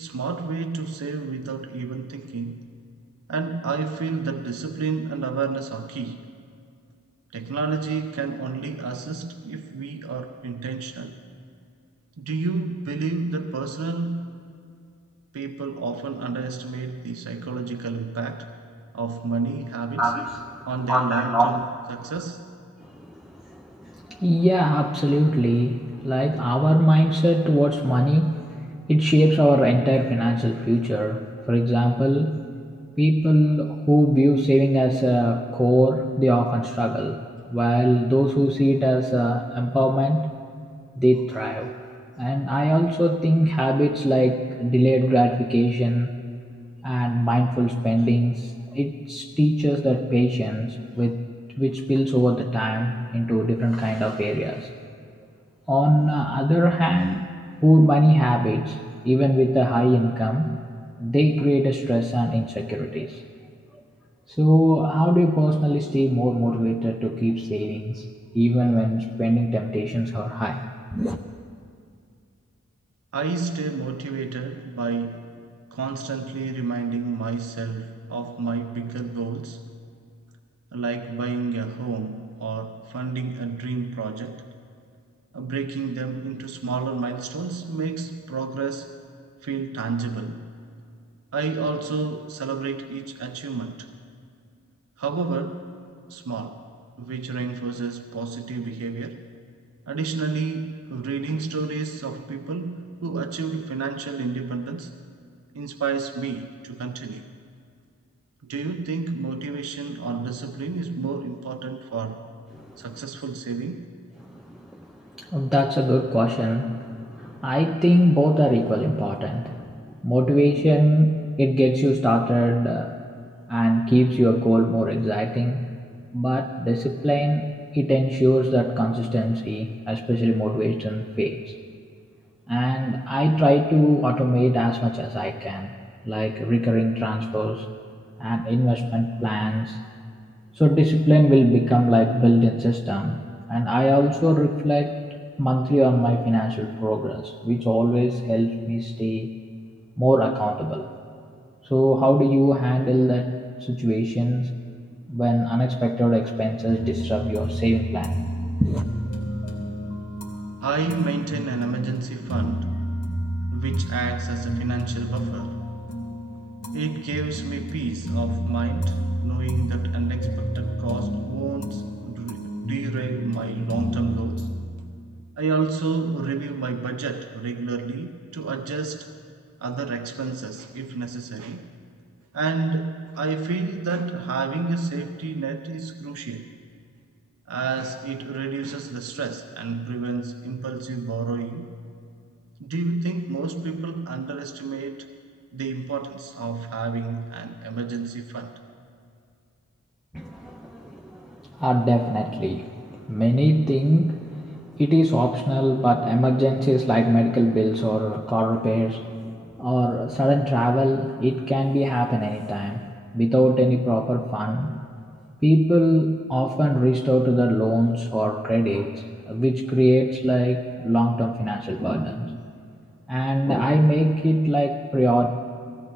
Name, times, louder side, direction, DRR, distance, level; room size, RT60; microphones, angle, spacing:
voice 1, 0.0-2.6 3.3-6.2 7.3-11.1 12.2-14.3 15.3-18.5 18.9-20.1 20.6-22.4 73.1-75.3 75.7-79.6 80.7-84.5 85.3-88.9 89.4-90.4 91.3-93.9 95.0-95.6 96.1-96.6 97.0-99.2 99.9-104.9 105.5-107.3 108.4-112.2 112.8-113.9 160.6-162.7 163.5-165.6 166.7-174.5 175.4-179.1 179.6-181.7 182.3-186.5 187.5-191.7 192.6-195.1 195.5-198.5, right 4 dB, 75° right, 6 dB, 0.5 m, -29 dB
voice 2, 20.0-21.6 22.9-32.5 33.0-37.2 37.5-40.3 41.0-41.7 42.2-46.1 46.8-51.2 51.6-54.7 55.7-57.2 57.6-60.5 61.0-63.2 64.3-68.0 68.3-70.7 70.9-71.2 114.7-114.8 115.1-119.7 120.0-123.0 123.5-125.6 126.1-127.4 127.7-131.5 132.5-135.7 136.0-137.7 138.2-139.8 140.5-143.2 143.5-145.0 145.4-149.3 150.0-150.9 151.6-154.6 155.1-158.2 158.6-158.8 200.1-214.8 215.4-222.4 223.1-225.3, equal, ahead, 1 dB, 0.4 m, -21 dB
sound 1, 156.6-174.5, equal, 85° left, 2.2 m, -29 dB
19.0 x 15.5 x 3.8 m, 2.3 s
head